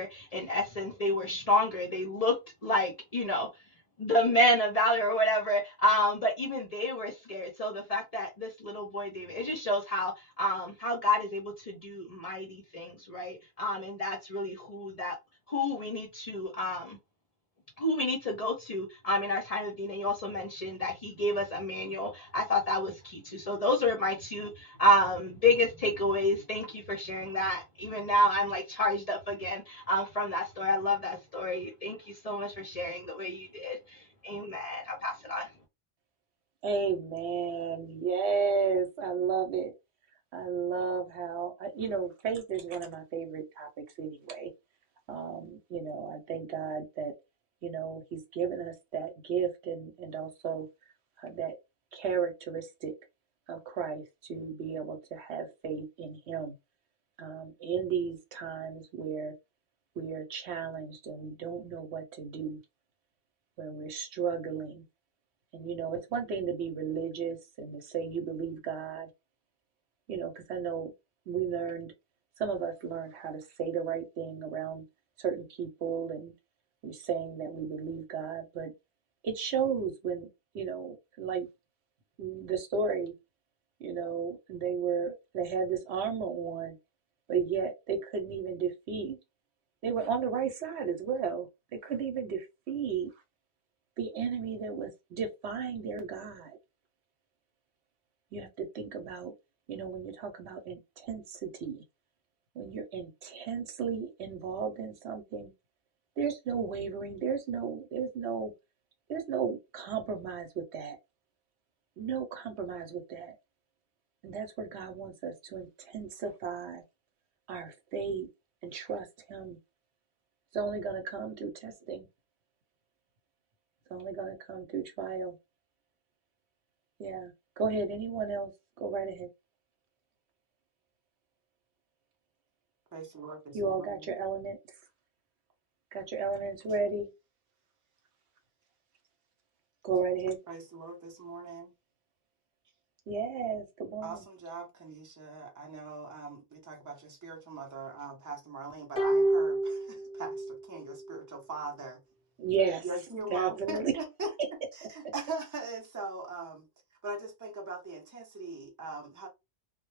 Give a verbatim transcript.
in essence, they were stronger. They looked like, you know, the men of valor or whatever, um, but even they were scared. So the fact that this little boy David, it just shows how um, how God is able to do mighty things, right? Um, and that's really who that who we need to um, who we need to go to um, in our time of need. And you also mentioned that he gave us a manual. I thought that was key too. So those are my two um, biggest takeaways. Thank you for sharing that. Even now I'm like charged up again um, from that story. I love that story. Thank you so much for sharing the way you did. Amen. I'll pass it on. Amen. Yes, I love it. I love how, you know, faith is one of my favorite topics anyway. Um, you know, I thank God that, you know, he's given us that gift and, and also uh, that characteristic of Christ to be able to have faith in him um, in these times where we are challenged and we don't know what to do, where we're struggling. And, you know, it's one thing to be religious and to say you believe God, you know, because I know we learned, some of us learned how to say the right thing around certain people, and we're saying that we believe God, but it shows when, you know, like the story, you know, they were, they had this armor on, but yet they couldn't even defeat. They were on the right side as well. They couldn't even defeat the enemy that was defying their God. You have to think about, you know, when you talk about intensity, when you're intensely involved in something, there's no wavering. There's no, there's no, there's no compromise with that. No compromise with that. And that's where God wants us to intensify our faith and trust him. It's only going to come through testing. It's only going to come through trial. Yeah. Go ahead. Anyone else? Go right ahead. You all got your elements? Got your elements ready? Go right ahead. Praise the Lord this morning. Yes, good morning. Awesome job, Kanisha. I know um, we talk about your spiritual mother, um, Pastor Marlene, but I heard Pastor Ken, your spiritual father. Yes, yes, definitely. And so, um, but I just think about the intensity, um, how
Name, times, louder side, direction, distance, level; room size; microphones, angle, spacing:
voice 1, 0.0-2.4 2.6-3.5 4.0-15.2 15.5-17.0 17.8-35.5, left 1 dB, 45° left, 0.6 m, -29 dB
voice 2, 36.6-39.7 40.3-44.5 45.1-47.1 47.6-50.7 51.2-51.6 51.9-52.9 53.5-56.5 57.2-59.3 60.0-62.6 63.6-64.8 65.5-69.1 70.1-70.9 71.3-71.9 72.4-74.8 75.2-76.3 76.8-78.7 79.2-80.3 80.5-81.5 82.2-83.1 83.8-86.8 87.3-89.2 89.8-93.1 94.0-96.6 98.3-99.3 99.7-101.8 102.5-105.5 106.2-108.5 109.1-111.0 112.0-113.4 114.2-116.8 117.5-118.3 118.6-119.6 120.5-122.1 123.9-125.4 127.0-128.5 128.8-129.3 133.5-134.6 135.9-137.1 139.8-140.4 143.1-144.2 152.4-152.8 153.3-153.9, right 6 dB, 75° right, 0.9 m, -34 dB
voice 3, 132.9-134.1 140.5-141.7 144.0-152.0 152.8-154.3 154.7-156.7 157.0-159.3, right 3 dB, 25° right, 0.4 m, -40 dB
sound 1, 149.0-150.6 150.9-151.0, right 1 dB, 5° left, 0.7 m, -28 dB
2.1 x 2.0 x 3.0 m
omnidirectional pair, 1.2 m